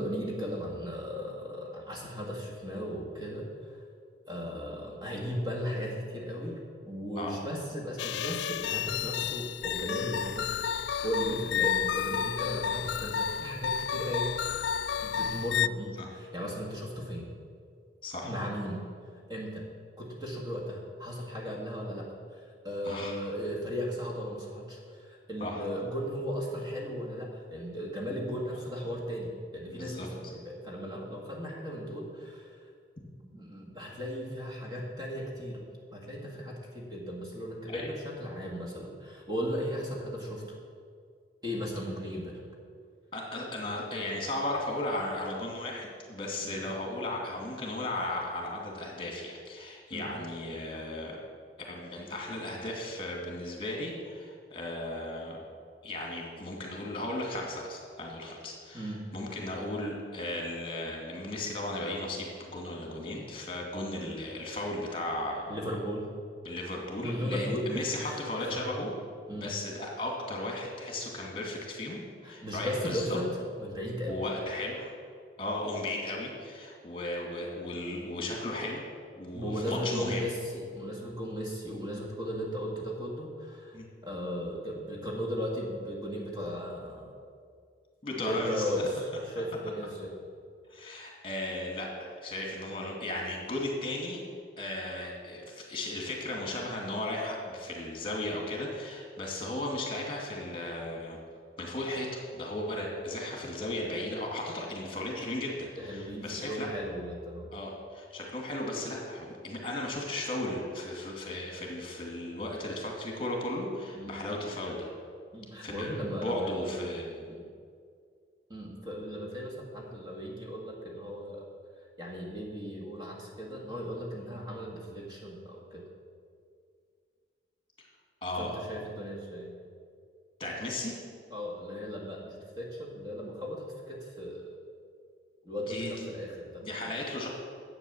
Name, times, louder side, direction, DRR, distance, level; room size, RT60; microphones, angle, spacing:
voice 1, 0.0-3.5 4.3-14.4 15.0-17.3 18.2-18.8 19.3-19.7 20.0-32.6 33.2-35.6 35.9-40.6 41.4-42.4 46.4-46.8 49.9-50.1 58.7-59.0 65.5-66.1 67.0-68.6 69.3-69.5 72.2-74.2 79.3-83.8 84.0-87.1 88.1-90.2 105.8-107.5 113.9-114.2 115.3-116.8 117.3-117.4 118.5-121.5 122.0-125.9 128.4-129.6 131.3-134.6 135.4-136.7, equal, 20° right, -2 dB, 1.9 m, -36 dB
sound 1, 8.0-15.7, left 9 dB, 80° left, 0.3 m, -31 dB
voice 2, 18.0-18.4 22.8-23.1 25.4-25.6 29.7-30.1 37.7-37.9 43.1-51.2 51.7-55.4 55.8-65.6 66.4-68.9 69.3-73.2 74.1-74.9 75.4-78.8 79.1-80.2 83.7-83.9 88.0-88.9 90.7-94.2 94.6-101.2 101.6-106.7 107.5-114.9 115.6-115.9 116.2-117.3 128.2-128.6 130.4-131.0 135.7-136.1 136.6-137.3, left 1 dB, 30° left, 0 dB, 2.3 m, -36 dB
11.5 x 8.2 x 7.2 m, 2.1 s
head